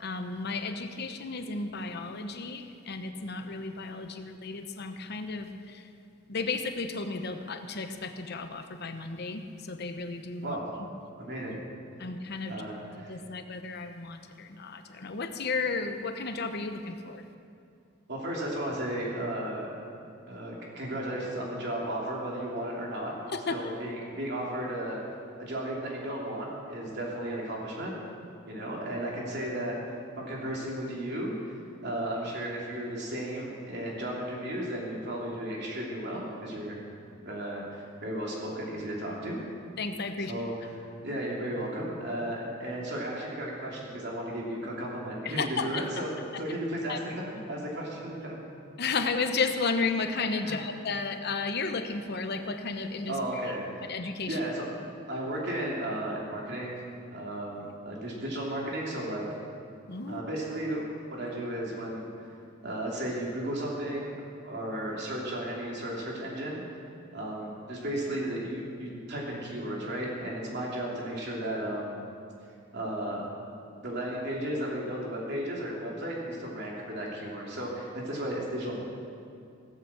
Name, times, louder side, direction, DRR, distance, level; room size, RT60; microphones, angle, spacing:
voice 1, 0.0-5.9 6.3-10.6 12.0-12.5 13.1-17.3 23.3-23.7 39.8-40.3 45.2-45.9 46.3-46.4 46.9-47.0 48.8-53.5 53.8-54.4 59.9-60.2, left 4 dB, 55° left, 7 dB, 0.9 m, -33 dB
voice 2, 11.2-11.6 12.5-13.1 18.1-19.7 20.3-23.2 23.5-27.9 28.5-29.8 30.2-31.5 31.8-36.8 37.2-39.4 40.3-46.1 46.4-48.4 50.4-50.6 53.1-53.6 54.3-54.7 55.1-56.8 57.1-59.2 60.1-62.1 62.6-64.1 64.4-66.6 67.1-72.0 72.7-73.2 73.8-78.8, right 1 dB, 60° right, -3 dB, 3.1 m, -34 dB
17.0 x 7.2 x 7.6 m, 2.4 s
head